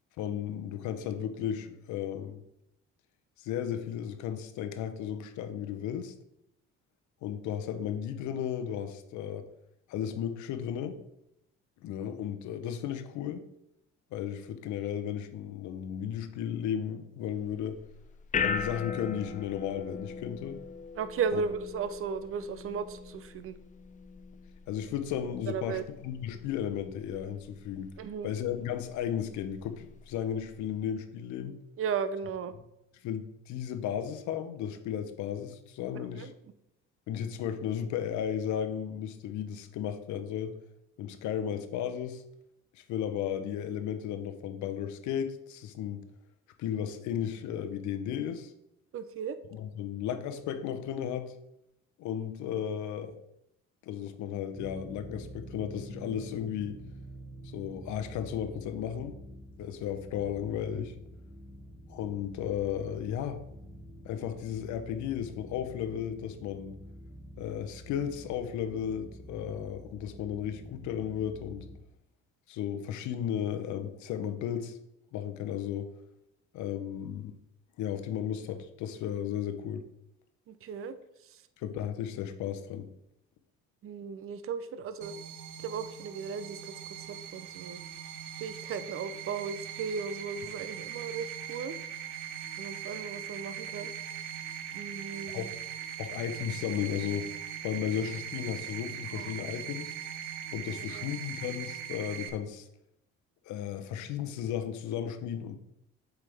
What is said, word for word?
Von, du kannst halt wirklich äh, sehr, sehr viel, also du kannst deinen Charakter so gestalten, wie du willst. Und du hast halt Magie drin, du hast äh, alles Mögliche drin. Ja, und äh, das finde ich cool, weil ich würde generell, wenn ich ein, ein Videospiel leben wollen würde, dann Sachen können, die ich in der normalen Welt nicht könnte. Okay, also du Und, würdest auch so, du würdest auch so Mods hinzufügen also ich würde dann so ein deiner paar Welt. Spiel- Spielelemente eher hinzufügen, weil es Mhm. ja ein ganz eigenes Game. Wir kopi- wir sagen ja nicht, ich will in dem Spiel leben. Ja, genau. Ich will diese Basis haben, das Spiel als Basis sozusagen. Wenn ich, Mhm. wenn ich jetzt zum Beispiel einer Super A I sagen müsste, wie das gemacht werden soll, nimm Skyrim als Basis. Ich will aber die Elemente dann noch von Baldur's Gate. Das ist ein Spiel, was ähnlich äh, wie D und D ist, Okay. wo man so einen Luck-Aspekt noch drin hat. Und äh, also, dass man halt ja einen Luck-Aspekt drin hat, dass nicht alles irgendwie so, ah, ich kann es hundert Prozent machen. Das wäre auf Dauer langweilig. Und äh, ja, einfach dieses R P G, dass man auflevelt, dass man äh, Skills auflevelt äh, und dass man dann richtig gut darin wird und so verschiedene, ähm, ich sag mal, Builds machen kann, also ähm, ja, auf die man Lust hat. Das wäre sehr, sehr cool. Okay. Ich glaube, da hatte ich sehr Spaß dran. Hm, nee, ich glaube, ich würde, also, ich glaube auch, ich finde generell dieses ganze Konzept von so Fähigkeitenaufbau, X P und sowas ist eigentlich immer recht cool, wenn man vor allem was man machen kann. Hm, Auch, auch Items sammeln, also weil bei solchen Spielen hast du so viele verschiedene Items und dass du schmieden kannst, äh, du kannst äh, verschiedenste Sachen zusammenschmieden und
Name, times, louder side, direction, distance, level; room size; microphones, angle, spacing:
voice 1, 0.2-2.4 3.4-6.1 7.2-9.5 9.9-11.0 11.8-13.4 14.1-17.8 18.4-20.6 21.3-21.4 24.7-27.9 28.2-31.6 33.0-36.3 37.1-40.6 41.0-42.2 42.7-46.1 46.6-48.5 49.5-51.3 52.0-53.2 53.8-56.8 57.4-59.2 59.6-60.9 61.9-63.4 64.0-66.8 67.4-71.7 72.5-74.8 75.1-75.9 76.5-77.3 77.8-79.9 81.6-82.9 95.3-95.5 96.0-97.4 97.6-99.9 100.5-102.7 103.4-105.6, left 9 dB, 70° left, 0.8 m, -34 dB
sound 1, 17.3-30.8, left 5 dB, 25° left, 0.6 m, -40 dB
voice 2, 21.0-23.6 25.5-25.8 28.0-28.3 31.8-32.5 35.9-36.3 48.9-49.4 80.5-80.9 81.2-81.4 83.8-85.2 85.6-87.8 88.4-91.8 92.6-93.9 94.7-95.5 99.1-99.4 100.9-101.1, right 6 dB, 45° right, 0.7 m, -36 dB
sound 2, 54.5-71.8, right 1 dB, 15° right, 2.0 m, -48 dB
sound 3, 85.0-102.3, right 9 dB, 85° right, 0.8 m, -41 dB
7.5 x 4.7 x 3.5 m
supercardioid pair, 65°, 30 cm